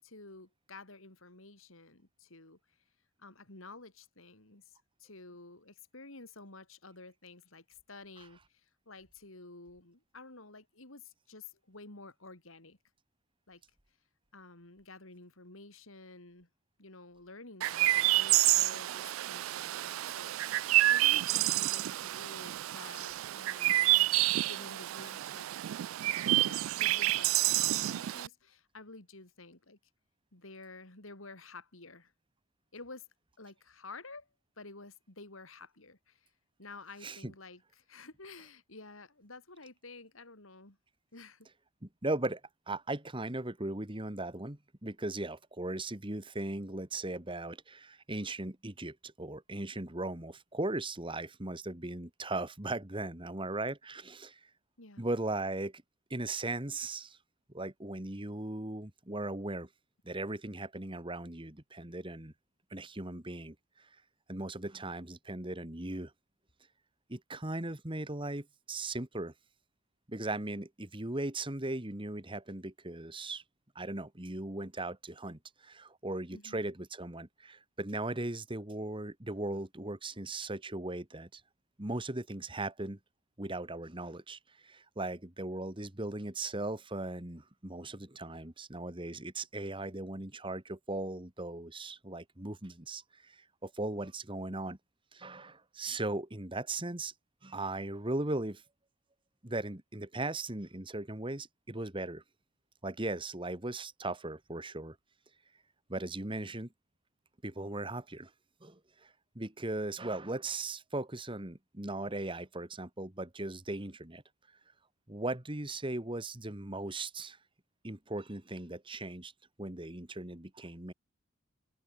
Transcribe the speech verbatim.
to gather information, to um, acknowledge things, to experience so much other things like studying, like to, I don't know, like it was just way more organic, like um, gathering information, you know, learning something. It was all just kind of organic. So I really think the way to do that um, within the group was with like opportunities. I really do think like they're they were happier. It was like harder, but it was they were happier. Now I think like yeah, that's what I think. I don't know. No, but I, I kind of agree with you on that one because, yeah, of course, if you think, let's say, about ancient Egypt or ancient Rome, of course, life must have been tough back then. Am I right? Yeah. But, like, in a sense, like when you were aware that everything happening around you depended on, on a human being, and most of the times depended on you, it kind of made life simpler. Because I mean, if you ate someday, you knew it happened because, I don't know, you went out to hunt or you Mm-hmm. traded with someone. But nowadays, the, war, the world works in such a way that most of the things happen without our knowledge. Like the world is building itself, and most of the times nowadays, it's A I the one in charge of all those like movements of all what is going on. So in that sense, I really believe that in, in the past in, in certain ways it was better. Like yes, life was tougher for sure, but as you mentioned, people were happier because, well, let's focus on not AI for example, but just the internet. What do you say was the most important thing that changed when the internet became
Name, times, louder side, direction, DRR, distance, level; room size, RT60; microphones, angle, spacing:
voice 1, 0.0-2.8 3.2-12.8 13.5-13.6 14.3-16.5 16.8-24.1 24.5-25.5 26.4-29.8 30.3-32.1 32.7-33.1 33.4-34.3 34.6-36.3 36.6-40.8 41.1-41.5 54.8-55.0 76.3-76.6, left 3 dB, 80° left, 4.3 m, -51 dB
Chirp tweet, 17.6-28.3, right 16 dB, 80° right, 0.3 m, -29 dB
voice 2, 41.8-42.4 42.7-54.5 55.0-55.8 56.1-57.2 57.5-59.7 60.0-62.3 62.7-63.9 64.3-66.1 67.1-69.3 70.1-73.4 73.8-81.4 81.8-83.0 83.4-94.8 95.1-97.1 97.4-98.6 99.4-102.2 102.8-105.0 105.9-106.7 107.4-108.3 108.6-114.2 115.1-117.4 117.8-119.3 119.6-120.9, right 2 dB, 25° right, 2.0 m, -38 dB
open air
head